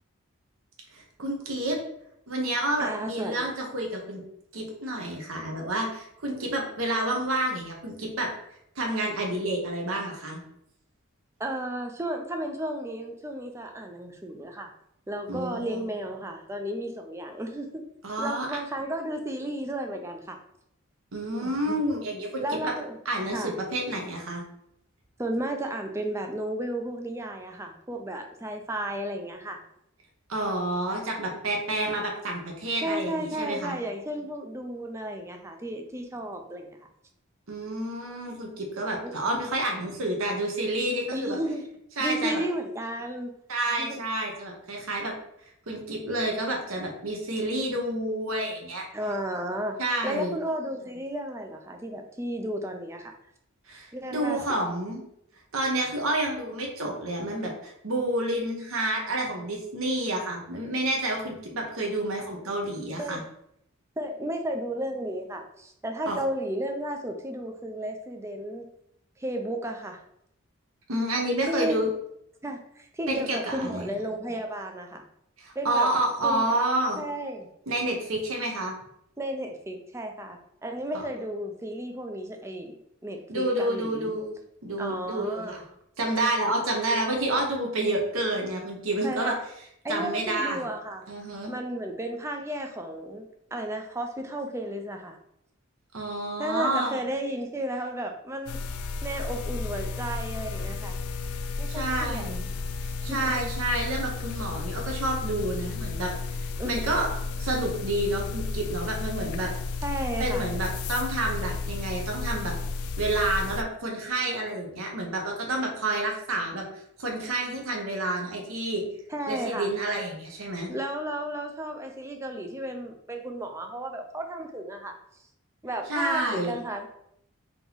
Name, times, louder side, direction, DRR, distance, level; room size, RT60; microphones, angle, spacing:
voice 1, 0.9-1.8 2.3-4.2 4.5-8.3 8.8-10.4 15.3-15.8 18.0-18.5 21.1-22.7 23.0-24.4 30.3-33.8 37.5-41.4 42.0-42.4 43.5-45.1 45.7-48.9 49.8-50.3 53.7-55.0 55.5-63.2 66.1-66.2 70.9-71.9 73.1-73.9 75.4-77.1 77.7-78.7 80.9-81.0 83.3-84.3 84.6-85.6 86.0-89.3 89.9-90.6 91.1-91.5 95.9-97.0 101.7-102.5 102.8-106.1 106.4-107.1 107.4-109.5 110.2-112.5 113.0-116.6 117.0-118.8 119.3-120.7 125.9-126.5, right 1 dB, 70° right, 1 dB, 1.0 m, -29 dB
voice 2, 2.8-3.3 11.4-14.7 15.1-17.8 18.2-20.4 21.4-21.8 22.4-23.0 23.3-23.6 25.2-29.6 32.8-36.8 39.0-39.1 41.1-41.6 42.0-43.3 43.8-44.0 48.9-49.8 50.0-53.1 53.9-54.4 63.0-63.2 64.0-68.6 69.2-70.0 71.5-71.8 72.4-75.0 75.6-75.9 76.2-76.5 77.0-77.5 79.2-82.8 83.0-84.1 84.8-85.6 89.0-89.3 89.8-91.0 91.5-93.3 93.5-95.2 96.4-98.6 99.0-101.0 101.6-102.3 103.1-103.3 106.6-107.0 109.8-110.5 119.1-119.7 120.7-124.9 125.6-126.9, right 1 dB, 15° right, 3 dB, 0.4 m, -33 dB
sound 1, 98.5-113.6, left 3 dB, 85° left, 0.3 m, -33 dB
3.8 x 2.9 x 3.8 m, 0.75 s
head